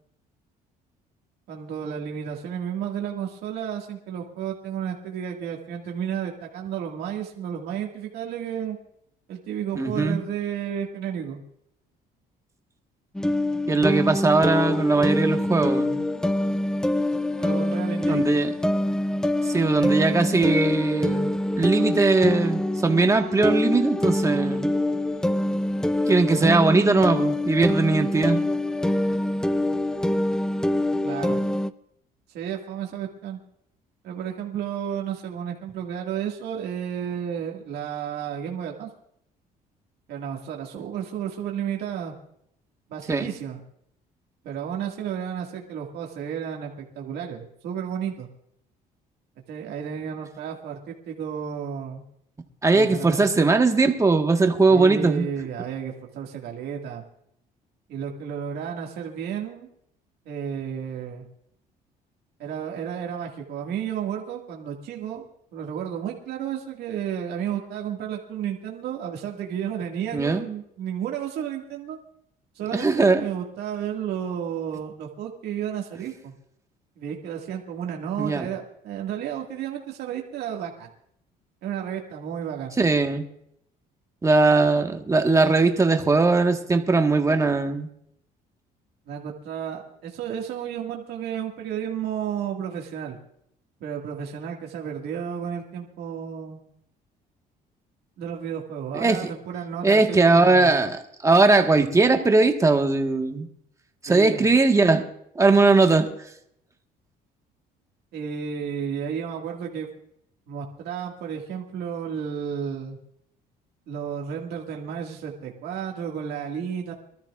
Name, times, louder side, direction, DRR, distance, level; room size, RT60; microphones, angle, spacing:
voice 1, 1.5-8.8 9.3-11.4 17.4-18.3 31.0-31.5 32.3-33.4 34.0-38.9 40.1-42.2 42.9-43.6 44.4-48.3 49.5-52.0 52.7-53.3 54.7-57.0 57.9-59.7 60.3-61.3 62.4-72.0 72.6-76.3 77.0-80.9 81.6-82.8 89.1-93.2 93.8-96.6 98.2-100.7 104.1-104.5 108.1-110.0 110.5-113.0 113.9-116.9, right 8 dB, 75° right, 0 dB, 1.9 m, -32 dB
voice 2, 9.8-10.2 13.7-16.0 18.1-18.5 19.4-24.7 26.1-28.4 43.1-43.3 52.6-55.3 70.1-70.4 72.7-73.3 78.2-78.5 82.8-83.2 84.2-87.9 98.9-99.3 99.8-103.5 104.0-105.0 105.3-106.1, right 3 dB, 20° right, 5 dB, 1.4 m, -20 dB
sound 1, 13.1-31.7, left 1 dB, 5° left, 0.4 m, -25 dB
24.0 x 13.0 x 2.4 m, 0.73 s
cardioid pair, 110°, 17 cm